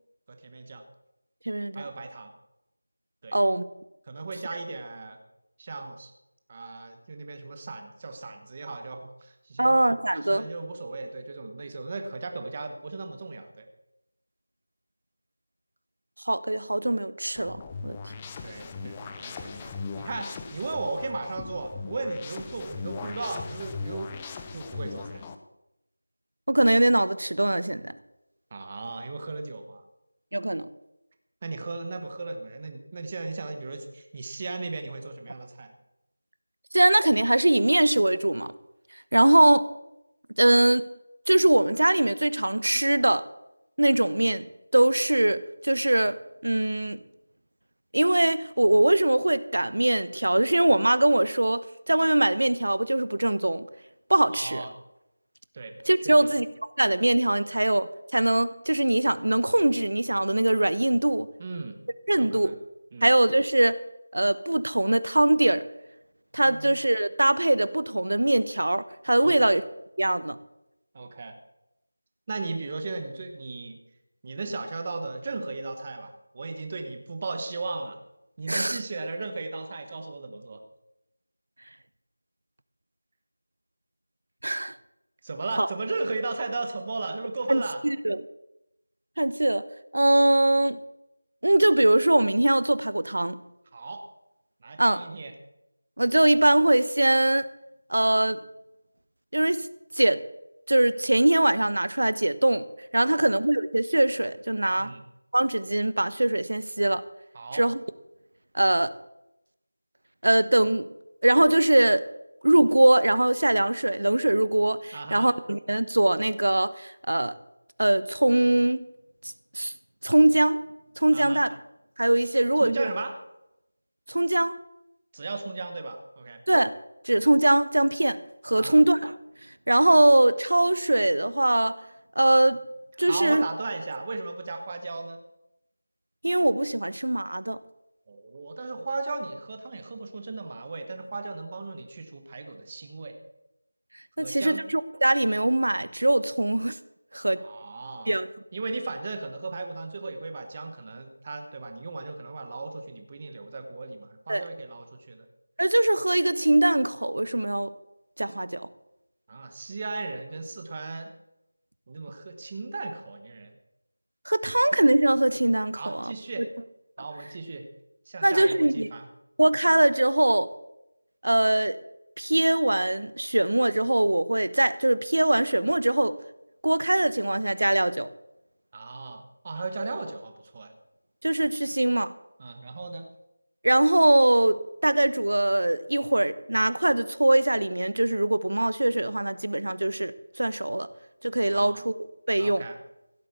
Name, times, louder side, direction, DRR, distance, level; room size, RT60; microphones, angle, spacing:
voice 1, 0.3-0.8 1.7-2.3 3.2-3.4 4.1-5.2 5.6-6.1 6.5-9.8 10.1-13.7 18.4-24.1 24.5-25.2 28.5-29.8 31.4-35.7 54.3-54.7 55.5-55.7 56.0-56.3 61.4-61.8 62.1-62.6 62.9-63.1 66.4-66.8 69.2-69.5 70.9-71.4 72.3-73.8 74.2-78.0 78.4-80.6 85.2-87.8 93.7-94.1 94.6-95.3 103.0-103.3 104.8-105.0 107.3-107.6 114.9-115.3 121.1-121.4 122.6-123.2 125.1-126.4 128.5-128.8 133.1-135.2 138.1-143.2 144.2-144.6 147.4-148.2 148.5-155.3 159.3-161.1 161.9-163.5 165.8-166.5 167.0-167.7 168.1-169.0 178.7-180.7 182.4-183.1 191.5-191.8 192.4-192.8, right 3 dB, 15° right, 6 dB, 1.0 m, -36 dB
voice 2, 1.5-1.9 3.3-3.6 9.6-10.4 16.3-18.0 26.5-27.9 30.3-30.7 36.7-38.5 39.1-39.6 40.4-40.9 41.3-43.2 43.8-44.5 44.7-46.2 46.4-47.0 47.9-51.6 51.9-53.7 54.1-54.6 55.9-56.5 56.8-61.3 62.1-62.5 63.0-63.8 64.1-65.6 66.3-69.6 70.0-70.4 78.5-78.8 84.4-84.7 85.6-85.7 87.5-88.2 89.2-89.6 89.9-90.8 91.4-93.4 94.8-95.0 96.0-97.5 97.9-98.4 99.3-99.7 100.0-100.2 100.7-102.6 102.9-104.9 105.3-107.0 107.5-107.8 108.5-108.9 110.2-110.9 111.2-112.0 112.4-117.3 117.8-118.8 119.5-119.7 120.0-120.6 121.0-121.5 122.0-122.9 124.1-124.6 126.5-126.7 127.0-129.1 129.7-131.8 132.2-132.6 133.0-133.4 136.2-137.6 144.2-146.8 147.1-147.4 148.1-148.3 154.3-154.4 155.6-157.7 158.2-158.7 164.3-166.1 166.4-166.5 168.2-168.9 169.4-170.5 171.2-171.8 172.2-176.1 176.6-178.1 181.2-182.1 183.6-190.1 190.4-190.9 191.2-192.6, right 1 dB, 60° right, 15 dB, 1.0 m, -22 dB
sound 1, 17.3-25.3, left 4 dB, 10° left, 0.5 m, -38 dB
16.0 x 8.2 x 7.0 m, 0.87 s
figure-of-eight pair, 180°, 0 cm